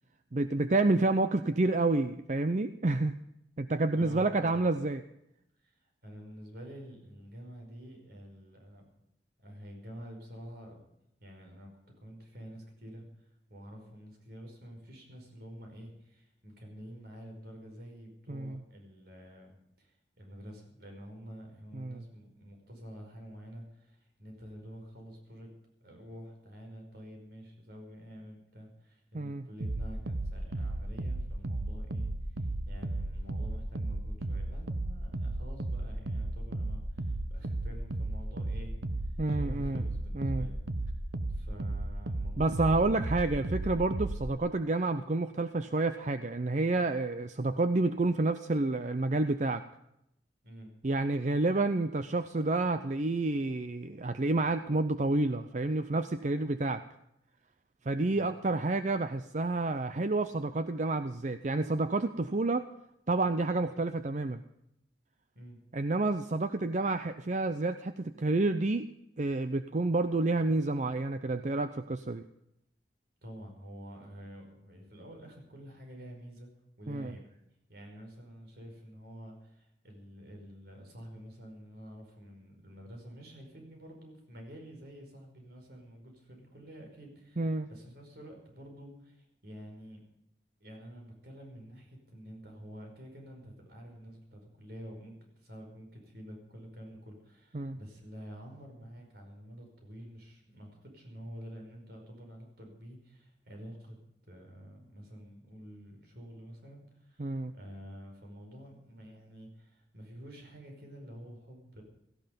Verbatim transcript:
بت... بتعمل فيها مواقف كتير قوي، فاهمني؟ انت كانت بالنسبه لك كانت فاهمك عامله اه. ازاي؟ انا بالنسبه لي ال- الجامعه دي ال- هي الجامعه دي بصراحه، يعني انا كنت كونت فيها ناس كتيره واعرفهم ناس كتيره، بس ما فيش ناس اللي هم ايه مكملين معايا للدرجه زي بتوع امم. ال- المدرسه، لان هم هم الناس م- مقتصره على حاجه معينه، ان انت يا دوبك خلص بروجكت روح تعالى طيب ماشي سوي اعمل بتاع، لان امم. كليتنا كانت سا- عملية، فالموضوع ايه يعني الموضوع محتاج مجهود شوية. بعد ما خلاص بقى يعني يعتبر انا في اخر ترم، فالموضوع ايه شبه خلص بالنسبة امم. لي. بس فالموضوع هقول لك حاجة، الفكرة برضو في صداقات الجامعة بتكون مختلفة شوية في حاجة، إن هي آه، الصداقات دي بتكون في نفس ال- المجال بتاعك. مم. يعني غالبا أنت الشخص ده هتلاقيه هتلاقيه معاك مدة طويلة، فاهمني؟ وفي نفس الكارير بتاعك. فدي مم. أكتر حاجة بحسها حلوة في صداقات الجامعة بالذات. يعني صداقات الطفولة طبعا دي حاجة مختلفة تماما. مم. إنما صداقة الجامعة ح- فيها زيادة حتة الكارير دي، آه، بتكون برضو ليها ميزة معينة كده. أنت إيه رأيك في القصة دي؟ طبعا هو آه، في الاول والاخر كل حاجة ليها ميزة وليها عيب. مم. يعني مثلا انا شايف ان هو ال ال صاحبي مثلا اللي انا اعرفه من المدرسه مش هيفيدني برضو في مجالي زي صاحبي اللي مثلا موجود في الكليه اكيد. مم. بس في نفس الوقت برضو يعني يعني انا بتكلم من ناحيه ان انت هو كده كده انت هتبقى عارف الناس بتاعه الكليه وممكن تساعدك وممكن تفيدك كل الكلام ده كله. مم. بس اللي هيعمر معاك على المدى الطويل مش ما اعتقدش ان هو ده، لان انت يعتبر علاقتك بيه علاقه آه، مثلا نقول شغل مثلا. مم. آه فالموضوع ما يعني ما فيهوش حاجة كده اللي هو حب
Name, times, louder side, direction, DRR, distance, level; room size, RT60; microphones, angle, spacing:
voice 1, 0.3-3.1 3.6-5.0 18.3-18.6 21.7-22.0 29.1-29.5 39.2-39.8 40.1-40.5 42.4-49.6 50.8-56.8 57.9-62.7 63.1-64.4 65.7-68.9 69.2-72.2 76.9-77.1 87.4-87.7 97.5-97.8 107.2-107.5, right 2 dB, 45° right, 10 dB, 0.6 m, -29 dB
voice 2, 3.9-4.7 5.6-8.9 9.4-10.8 11.2-11.7 12.0-25.5 25.8-38.7 39.0-40.5 40.9-41.0 41.3-42.9 50.4-50.7 58.1-58.3 65.3-65.6 73.2-76.5 76.8-77.3 77.7-90.0 90.6-104.0 104.2-111.8, equal, 60° right, 2 dB, 5.3 m, -48 dB
sound 1, 29.6-44.4, right 2 dB, 80° right, 1.1 m, -35 dB
17.5 x 14.5 x 5.3 m, 0.79 s
head